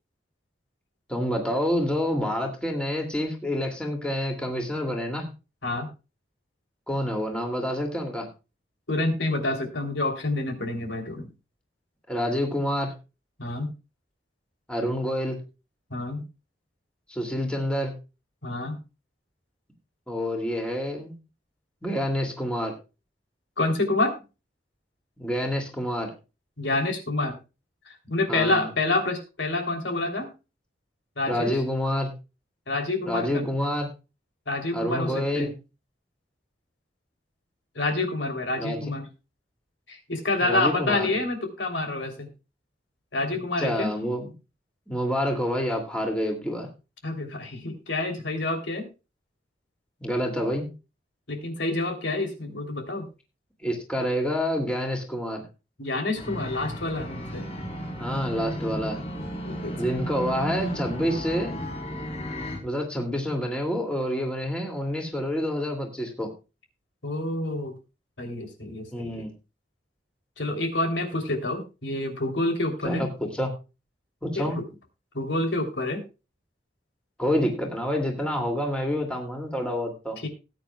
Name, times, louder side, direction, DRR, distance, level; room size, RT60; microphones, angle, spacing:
voice 1, 1.1-5.3 6.9-8.3 12.1-12.9 14.7-15.4 17.1-17.9 20.1-21.2 21.8-22.7 25.2-26.1 28.3-28.7 31.3-32.1 33.1-33.9 34.7-35.5 38.6-38.8 40.4-41.1 43.6-44.3 44.9-46.7 50.0-50.7 53.6-55.4 58.0-59.0 59.8-61.6 62.6-66.3 68.9-69.3 72.8-73.5 74.2-74.6 77.2-80.2, equal, 5° left, 1 dB, 2.5 m, -28 dB
voice 2, 8.9-11.3 13.4-13.7 15.9-16.2 18.4-18.8 23.6-24.1 26.6-27.4 27.9-30.3 31.2-31.6 32.7-33.5 34.5-35.5 37.7-39.1 39.9-42.3 43.1-43.9 47.0-48.9 51.3-53.1 55.8-57.4 59.4-60.0 67.0-67.7 68.2-69.3 70.4-73.1 74.3-74.6 75.1-76.0 80.2-80.3, left 2 dB, 75° left, 4 dB, 3.2 m, -28 dB
sound 1, 56.1-62.6, equal, 35° left, 3.6 m, -34 dB
19.0 x 9.3 x 2.3 m, 0.30 s
head